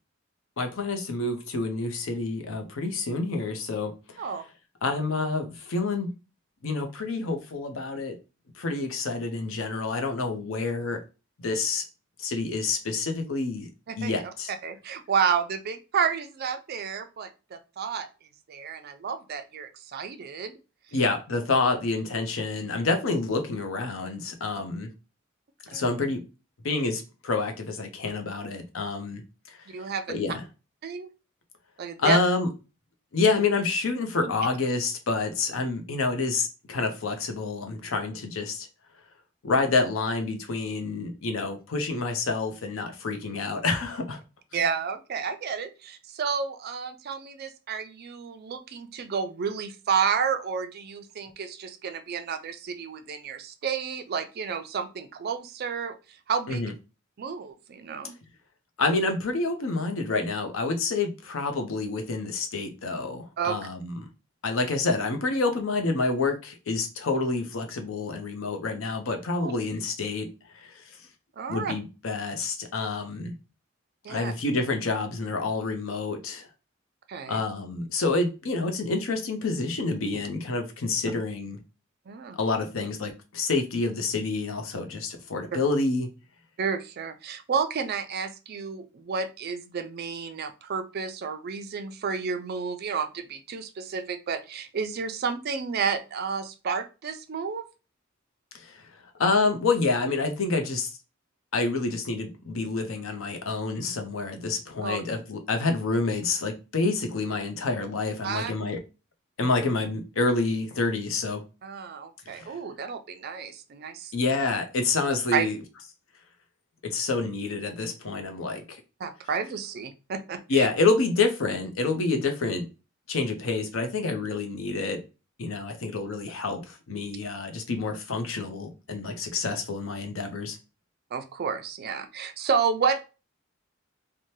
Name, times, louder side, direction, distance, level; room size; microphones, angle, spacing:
voice 1, 0.6-4.2 4.8-6.1 6.6-8.2 8.6-11.0 11.4-11.8 12.2-13.7 14.0-14.5 20.9-24.9 25.7-26.2 26.6-29.2 29.5-29.6 30.1-30.4 32.0-32.5 33.1-38.7 39.4-44.2 56.5-56.7 58.8-64.0 64.4-70.3 70.5-71.0 71.5-73.3 74.1-76.5 77.3-81.6 82.4-86.1 98.5-98.8 99.2-101.0 101.5-108.8 109.4-111.4 112.3-112.6 114.1-115.6 116.8-118.8 120.5-122.7 123.1-125.0 125.4-130.6, left 3 dB, 80° left, 0.6 m, -28 dB
voice 2, 13.9-14.2 14.6-18.1 18.5-20.6 25.7-25.8 29.7-30.1 30.8-31.1 31.8-32.2 34.2-34.4 44.5-55.9 56.3-56.7 57.2-58.1 63.4-63.6 69.4-69.5 71.4-71.7 74.0-74.3 77.1-77.4 82.1-82.4 86.6-97.6 104.8-105.0 108.2-108.5 111.6-114.1 115.3-115.5 119.0-120.7 131.1-133.0, right 6 dB, 50° right, 0.4 m, -30 dB
2.8 x 2.1 x 3.0 m
head